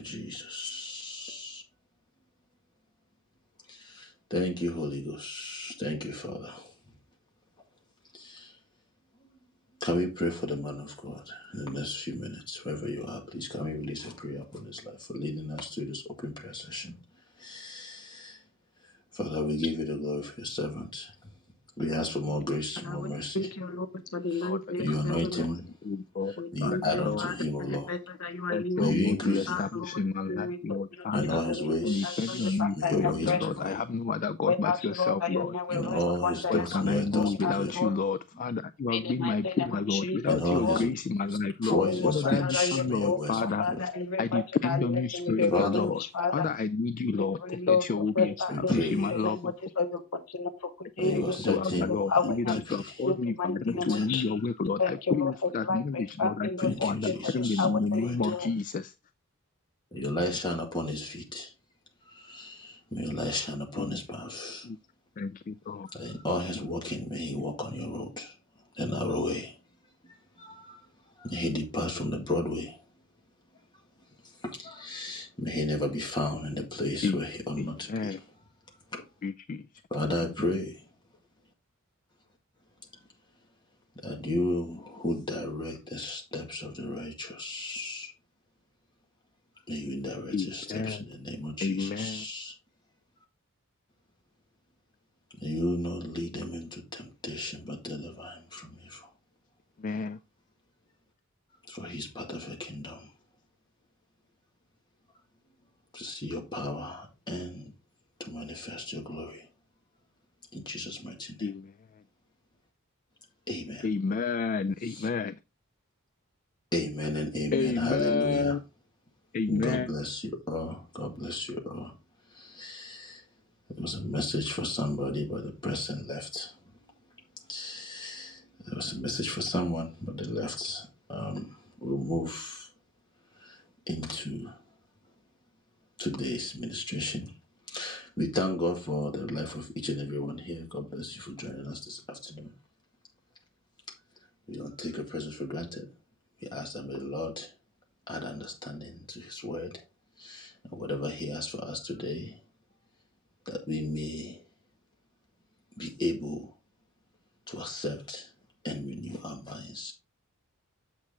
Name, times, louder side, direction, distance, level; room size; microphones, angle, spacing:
voice 1, 0.0-1.6 3.7-6.7 8.1-8.6 9.8-16.9 17.4-18.4 19.1-21.3 21.8-23.5 24.3-24.5 24.8-25.7 26.2-28.0 28.8-29.7 31.1-33.8 35.7-37.8 38.3-38.4 40.3-40.9 41.3-43.4 43.7-43.8 45.5-45.8 48.5-49.3 51.0-53.0 53.7-54.4 56.6-58.4 59.9-61.5 62.1-64.7 65.9-68.4 68.7-69.6 70.0-70.8 71.2-72.8 74.2-78.2 78.9-79.0 79.9-80.8 84.0-88.1 89.7-92.5 95.4-99.1 101.7-103.1 105.9-107.7 108.2-109.5 110.5-111.5 113.5-113.9 114.8-115.1 116.7-118.6 119.5-121.9 122.3-123.2 123.8-126.9 127.5-132.7 133.4-134.6 136.0-137.4 137.7-142.5 144.5-145.8 146.4-147.5 148.1-149.7 150.2-152.4 153.5-154.4 155.8-156.5 157.5-158.3 158.6-159.9, left 1 dB, 20° left, 1.9 m, -34 dB
voice 2, 23.3-23.9 24.1-25.4 26.4-27.3 27.6-28.9 29.5-29.9 30.3-33.7 34.5-36.8 37.1-37.9 38.9-40.4 40.6-40.8 41.7-46.5 47.2-48.7 49.2-51.4 52.1-52.6 53.0-54.3 54.8-57.3 57.6-58.5, left 4 dB, 85° left, 0.9 m, -31 dB
voice 3, 24.4-25.0 25.3-25.4 25.9-27.3 28.5-31.4 31.8-35.5 36.5-43.7 44.2-46.0 46.3-48.3 48.7-49.5 51.1-58.9 63.8-64.0 64.6-64.8 65.2-65.9 77.0-77.2 77.6-78.2 79.2-79.6 90.3-91.1 91.6-92.3 99.8-100.2 111.4-111.7 113.8-115.4 117.5-118.6 119.3-119.9, left 4 dB, 35° left, 0.3 m, -30 dB
7.3 x 6.4 x 3.6 m
head